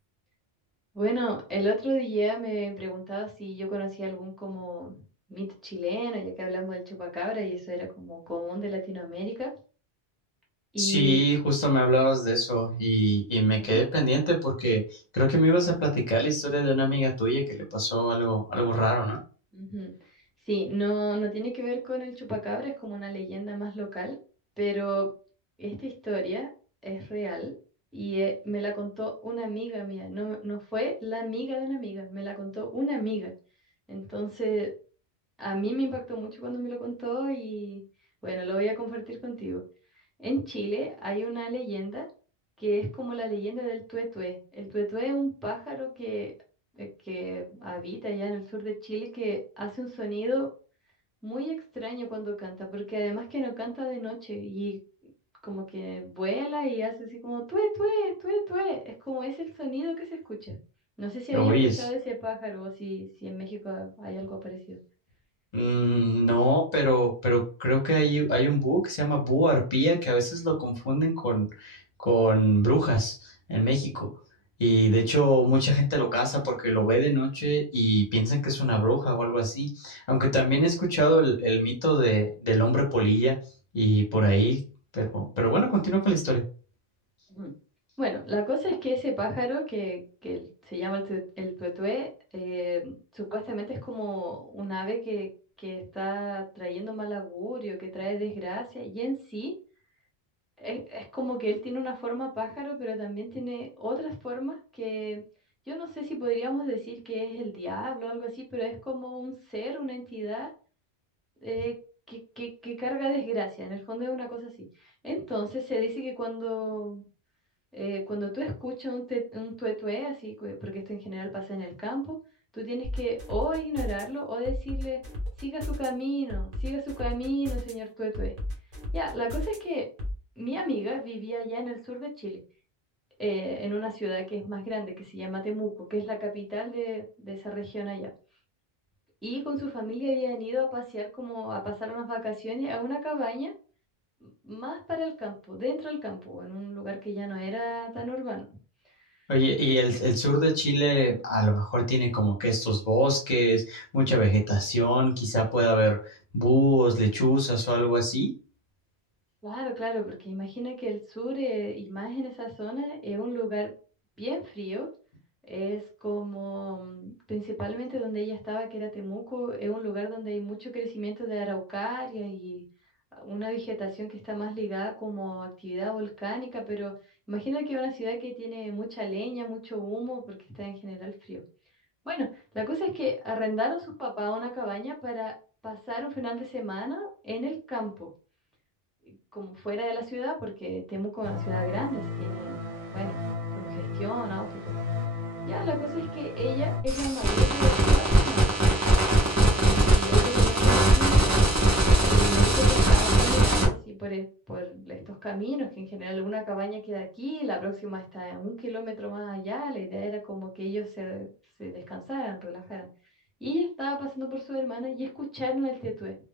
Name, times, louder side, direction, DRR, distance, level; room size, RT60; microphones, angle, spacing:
voice 1, 0.9-5.0 5.3-9.5 10.7-11.2 13.3-13.8 19.5-19.9 20.5-24.2 24.6-25.1 25.6-26.5 26.8-27.6 27.9-33.3 33.9-34.7 35.4-37.8 38.2-39.6 40.2-42.1 42.6-46.3 46.7-50.5 51.2-54.8 55.4-60.6 61.0-64.8 74.8-75.1 87.3-87.5 88.0-92.1 92.3-95.3 95.6-99.5 100.6-105.2 105.7-110.5 111.4-111.8 112.1-114.5 114.8-117.1 117.7-122.2 122.5-125.0 125.4-128.3 128.9-129.9 130.4-132.4 133.2-138.1 139.2-143.5 144.2-148.5 159.4-163.7 164.2-164.9 165.5-172.6 173.2-177.0 177.3-181.4 182.0-182.3 182.5-185.3 185.6-188.1 189.1-192.6 192.9-193.2 193.5-194.8 195.5-198.6 199.6-201.5 202.0-211.3 211.6-212.9 213.4-216.1, equal, ahead, -4 dB, 0.8 m, -32 dB
voice 2, 10.8-19.2 61.3-61.8 65.5-74.1 74.6-83.3 83.7-84.6 84.9-86.4 149.3-158.3, right 1 dB, 45° left, 0 dB, 0.8 m, -24 dB
sound 1, 122.8-124.0 124.4-125.9 126.3-127.7 128.1-129.6 130.0-130.1, left 1 dB, 55° right, 1.0 m, -33 dB
sound 2, 191.2-196.8, left 4 dB, 85° right, 0.9 m, -33 dB
sound 3, 196.9-203.7, right 1 dB, 25° right, 0.4 m, -21 dB
2.1 x 2.1 x 3.5 m, 0.37 s
omnidirectional pair, 1.1 m